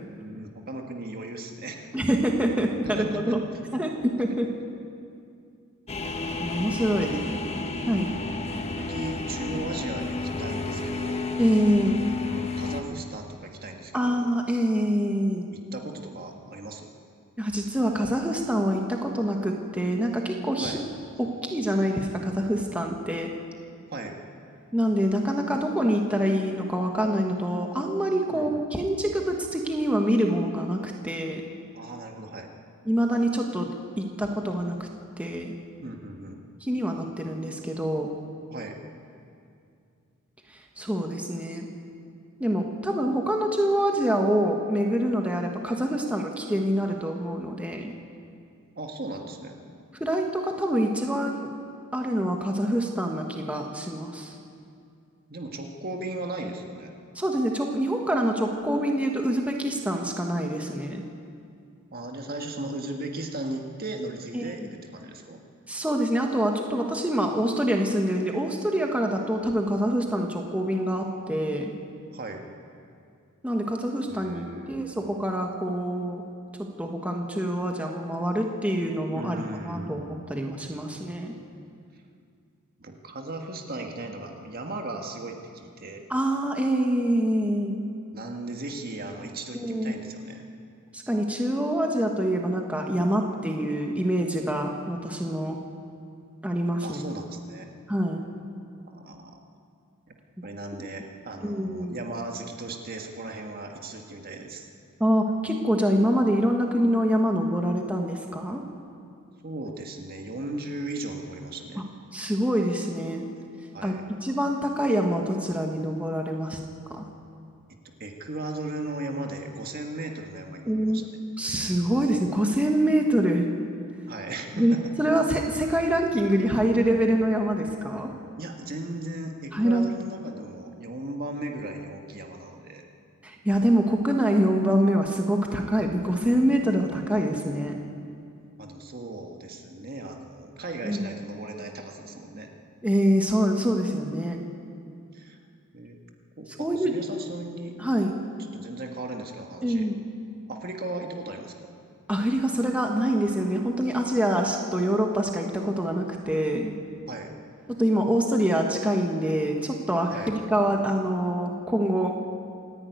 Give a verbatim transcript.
他の国余裕っすね。なるほど。面白い。はい。中央アジアに行きたいんですけど、えー、カザフスタンとか行きたいんですけど、あー、えー、行ったこととかあります？いや実はカザフスタンは行ったことなくって、なんか結構ひ、はい、大きいじゃないですか、カザフスタンって。はい。なんで、なかなかどこに行ったらいいのかわかんないのと、あんまりこう、建築物的には見るものがなくて、ああ、なるほど、はい。未だにちょっと行ったことがなくって、うんうんうん。気にはなってるんですけど、はい。そうですね。でも多分他の中央アジアを巡るのであればカザフスタンが起点になると思うので、あ、そうなんですね。フライトが多分一番あるのはカザフスタンな気がします。でも直行便はないですよね。そうですね。ちょ日本からの直行便でいうとウズベキスタンしかないですね。ああ、じゃあ最初そのウズベキスタンに行って乗り継ぎで行くって感じですか？そうですね。あとはちょっと私今オーストリアに住んでるんで、オーストリアからだと多分カザフスタンの直行便があって、はい。なんでカザフスタンに行ってそこからこうちょっと他の中央アジアも回るっていうのもありかなと思ったりはしますね。僕カザフスタン行きたいのが山がすごいって聞いて、ああ、ええなんでぜひあの一度行ってみたいんですよね。確かに中央アジアといえばなんか山っていうイメージが私もありますあ、そうね。なんですね。はあーやっぱりなんで、あい。うの、山ん。好きとしてそこら辺は一度行ってみたいです。ああ、結構じゃあ今までいろんな国の山登られたんですか？そうですね、よんじゅう以上登りましたね。あ、すごいですね。はあ、い。一番高い山はどちらに登られましたか？えっと、エクアドルの山でごせんメートルの山にお登りましたね。ーすごいですね。ごせんメートル。はい。え、それはせ世界ランキングに入るレベルの山ですか？いや、全然エクアドルの中でもよんばんめぐらいに大きい山なので、いや、でも国内よんばんめはすごく高い。ごせんメートルは高いですね。まあでもそうですね、あの、海外じゃないと登れない高さですもんね。えー、そう、そうですよね。えー、こあ、そういう、杉江さん、ちなみに、はい。ちょっと全然変わるんですけど、う話。ん。アフリカは行ったことありますか？アフリカそれがないんですよね。本当にアジアとヨーロッパしか行ったことがなくて、はい。ちょっと今オーストリア近いんで、ちょっとアはい。フリカは、あの、今後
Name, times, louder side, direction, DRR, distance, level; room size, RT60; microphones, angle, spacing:
voice 1, 0.1-1.9 2.8-3.4 6.8-8.2 8.8-11.2 12.3-14.2 15.5-16.9 20.6-20.8 23.9-24.2 28.3-28.6 31.7-32.5 35.8-36.4 38.5-38.8 48.8-49.6 55.3-56.9 61.9-65.4 72.1-72.4 74.1-74.8 79.1-80.2 82.8-86.0 88.1-90.4 96.8-97.7 98.9-99.4 100.1-100.2 100.4-104.7 109.4-111.8 113.7-114.0 118.0-121.1 124.1-124.8 128.4-132.8 138.6-142.5 145.1-145.4 145.7-146.0 146.4-147.8 148.4-149.9 150.5-151.7 157.1-157.3 160.1-160.3, right 2 dB, 45° right, 3 dB, 1.8 m, -37 dB
voice 2, 1.9-3.4 3.7-4.5 6.4-7.2 7.9-8.1 11.4-12.0 13.9-15.4 17.4-20.8 21.2-23.3 24.7-31.4 32.8-33.7 34.0-34.9 35.2-35.5 36.6-38.1 40.5-41.7 42.4-47.9 50.0-51.5 51.9-54.3 57.1-61.0 64.3-64.7 65.7-71.7 73.4-76.2 76.6-81.3 86.1-87.7 89.5-90.0 90.9-95.6 96.4-97.0 97.9-98.2 100.7-100.8 101.4-102.0 105.0-108.6 112.1-113.3 113.8-116.6 116.9-117.0 120.7-121.0 121.4-123.5 124.5-128.1 129.5-129.9 133.2-137.8 140.8-141.1 142.8-144.4 146.6-146.9 147.8-148.1 149.6-150.0 152.1-156.7 157.8-162.1, equal, 5° right, 1 dB, 1.4 m, -25 dB
sound 1, 5.9-12.8, left 3 dB, 30° left, 1.2 m, -31 dB
27.0 x 11.0 x 9.4 m, 2.4 s
head